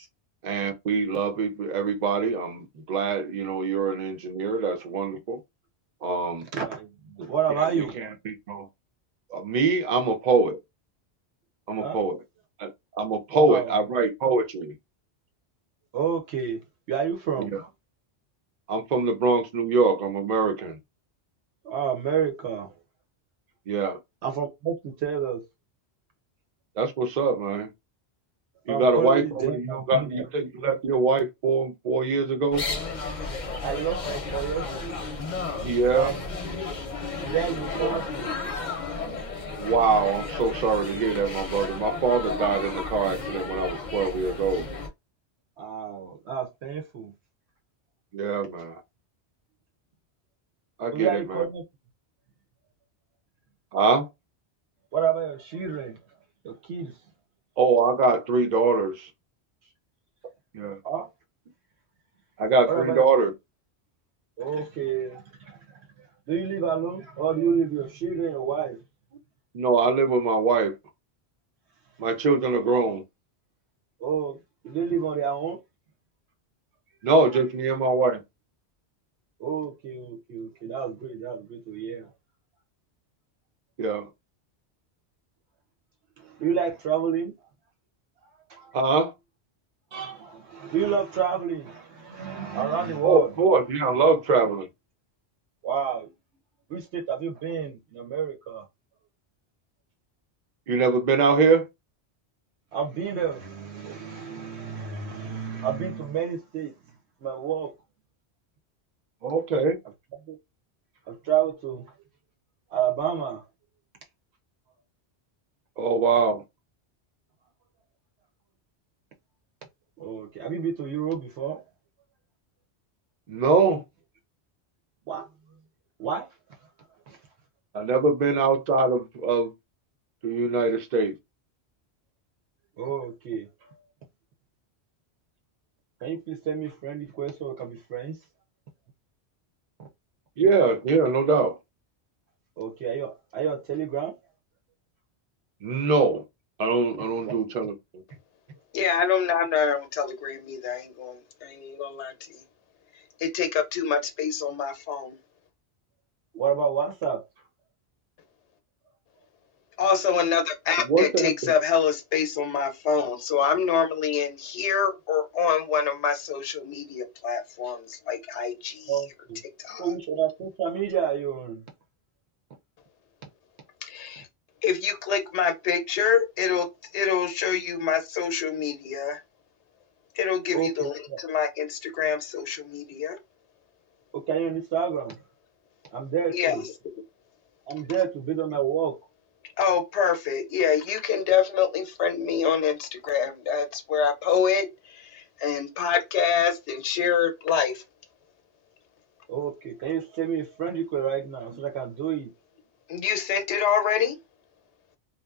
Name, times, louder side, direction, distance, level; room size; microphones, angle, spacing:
voice 1, 0.4-5.4 6.0-6.4 7.6-8.7 9.3-10.6 11.7-12.2 12.6-14.7 18.7-20.8 23.7-24.0 26.8-27.7 28.7-32.6 35.6-36.1 37.8-38.0 39.6-44.7 48.1-48.8 50.8-51.4 53.7-54.1 57.6-59.1 60.5-60.8 62.4-63.3 69.5-70.8 72.0-73.0 77.0-78.2 83.8-84.1 88.7-89.1 93.0-94.7 100.7-101.7 109.2-109.8 115.8-116.4 123.3-123.8 127.7-129.5 130.2-131.2 140.4-141.6 145.6-146.2 146.6-148.0 160.8-161.5, right 4 dB, 50° right, 0.6 m, -23 dB
voice 2, 6.5-8.0 11.8-12.0 13.3-13.8 15.9-16.6 16.9-17.6 21.6-22.7 24.2-25.4 28.7-30.2 33.6-35.0 35.8-36.3 37.2-38.4 45.6-47.1 50.9-51.6 54.9-56.0 56.4-57.0 60.8-61.1 62.7-63.0 64.4-65.8 66.3-68.8 74.0-74.4 74.6-75.6 79.4-82.1 86.2-87.3 88.5-88.7 89.9-93.3 95.6-96.1 96.7-98.6 102.7-106.7 107.2-107.7 110.3-110.4 111.1-111.9 112.7-113.4 120.0-121.6 125.1-125.3 126.0-126.3 127.1-127.2 132.8-133.7 136.0-138.2 139.8-139.9 142.6-144.1 147.2-147.3 156.3-157.2 168.9-169.4 169.8-171.6 180.5-181.2 184.1-185.2 185.9-186.6 187.7-189.0 199.3-202.3, right 8 dB, 75° right, 0.9 m, -29 dB
sound 1, 32.5-44.9, left 4 dB, 50° left, 0.7 m, -33 dB
voice 3, 148.7-152.4 153.2-155.2 159.8-168.9 169.6-169.9 173.8-174.3 174.6-176.7 176.9-179.2 180.2-180.9 181.2-183.2 186.3-186.6 189.6-197.8 202.9-204.2, left 7 dB, 85° left, 0.9 m, -25 dB
2.6 x 2.1 x 2.3 m
omnidirectional pair, 1.1 m